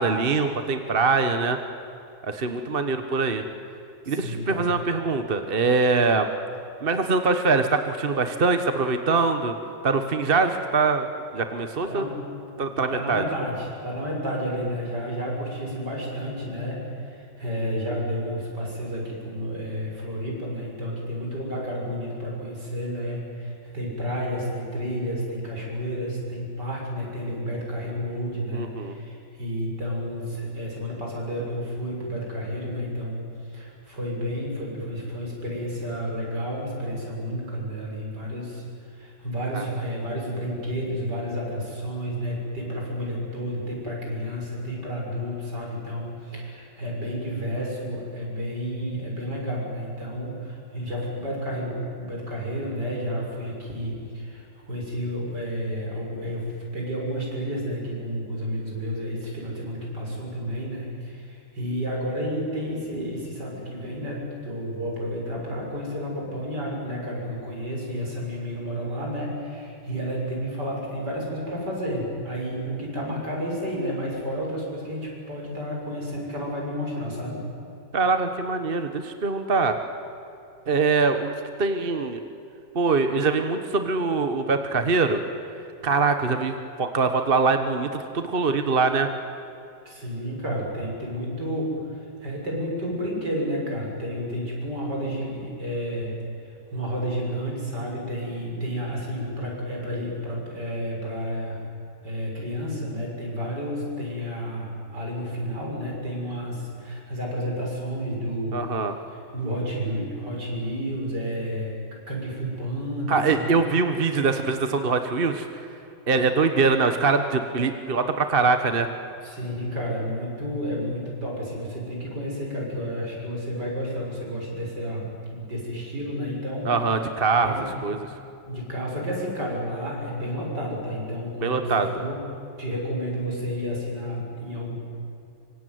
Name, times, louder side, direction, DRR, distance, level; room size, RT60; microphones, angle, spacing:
voice 1, 0.0-1.6 2.2-3.5 4.1-6.3 6.8-9.6 9.8-11.1 11.3-12.0 12.6-13.2 28.5-29.0 39.5-39.6 77.9-79.8 80.7-81.3 81.6-82.2 82.7-85.2 85.8-89.1 108.5-109.0 113.1-115.8 116.1-118.9 126.6-127.5 127.8-128.2 131.4-131.9, right 4 dB, 35° right, 7 dB, 1.3 m, -23 dB
voice 2, 4.0-4.7 11.8-12.1 12.9-56.5 56.7-77.4 89.9-96.1 96.4-101.6 102.0-108.6 109.1-111.7 112.1-113.6 119.2-126.7 127.4-127.7 128.4-132.2 132.6-134.8, equal, 65° right, -2 dB, 7.5 m, -31 dB
25.0 x 24.5 x 9.5 m, 2.6 s
omnidirectional pair, 2.0 m